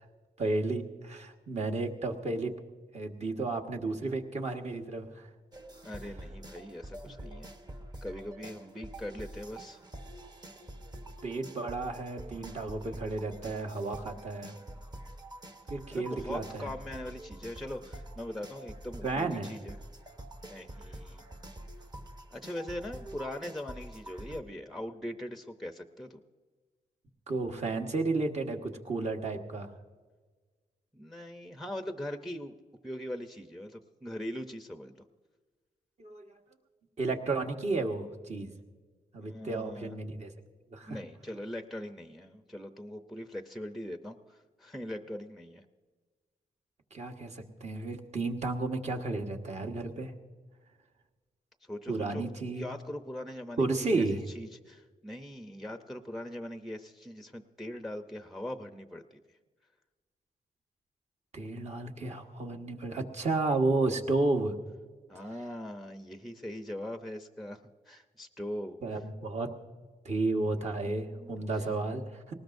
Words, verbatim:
पहेली। मैंने एक टफ पहेली ए, दी तो आपने दूसरी फेंक के मारी मेरी तरफ। अरे नहीं भाई, ऐसा कुछ नहीं है, कभी कभी हम भी कर लेते हैं बस। पेट बड़ा है, तीन टांगों पे खड़े रहता है, हवा खाता है, फिर अरे खेल बहुत दिखलाता है। काम में आने वाली चीज है, चलो मैं बताता हूँ, एकदम फैन उपयोगी है। चीज है। नहीं। अच्छा वैसे है ना, पुराने जमाने की चीज हो गई, अब ये आउटडेटेड इसको कह सकते हो तुम। को फैन से रिलेटेड है, कुछ कूलर टाइप का। नहीं, हाँ मतलब घर की उ- उपयोगी वाली चीज है, मतलब घरेलू चीज समझ लो। इलेक्ट्रॉनिक ही है वो चीज। अब इतने ऑप्शन में नहीं दे सकते तो। नहीं चलो, इलेक्ट्रॉनिक नहीं है, चलो तुमको पूरी फ्लेक्सिबिलिटी देता हूँ। इलेक्ट्रॉनिक नहीं है। क्या कह सकते हैं फिर, तीन टांगों में क्या खड़े रहता है यार घर पे। सोचो सोचो, पुरानी चीज। याद करो पुराने जमाने की कोई कुर्सी। ऐसी चीज। नहीं, याद करो पुराने जमाने की ऐसी चीज जिसमें तेल डाल के हवा भरनी पड़ती थी। तेल डाल के हवा बननी पड़े, अच्छा वो स्टोव। हाँ यही सही जवाब है इसका। स्टोव। बहुत ही वो था ये, उम्दा सवाल।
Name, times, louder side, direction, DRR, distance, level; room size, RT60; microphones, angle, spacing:
voice 1, 0.4-2.5 2.9-5.1 11.2-14.5 15.7-16.7 19.0-19.5 27.3-29.7 36.0-36.2 37.0-38.5 39.1-40.3 40.7-41.0 46.9-50.1 51.9-52.7 53.6-54.2 61.3-64.5 68.8-69.5 70.0-72.3, right 3 dB, 50° right, 3 dB, 1.5 m, -32 dB
sound 1, 5.5-24.4, right 1 dB, 30° right, 1.1 m, -46 dB
voice 2, 5.8-7.5 8.0-9.8 15.9-19.8 20.4-21.2 22.3-26.2 30.9-32.5 32.8-34.9 39.2-40.0 40.9-45.6 51.6-52.2 52.6-59.2 65.1-67.6 67.9-69.0 71.2-71.7, left 1 dB, ahead, 7 dB, 0.6 m, -41 dB
19.5 x 19.0 x 2.6 m, 1.4 s
wide cardioid pair, 110°, 15 cm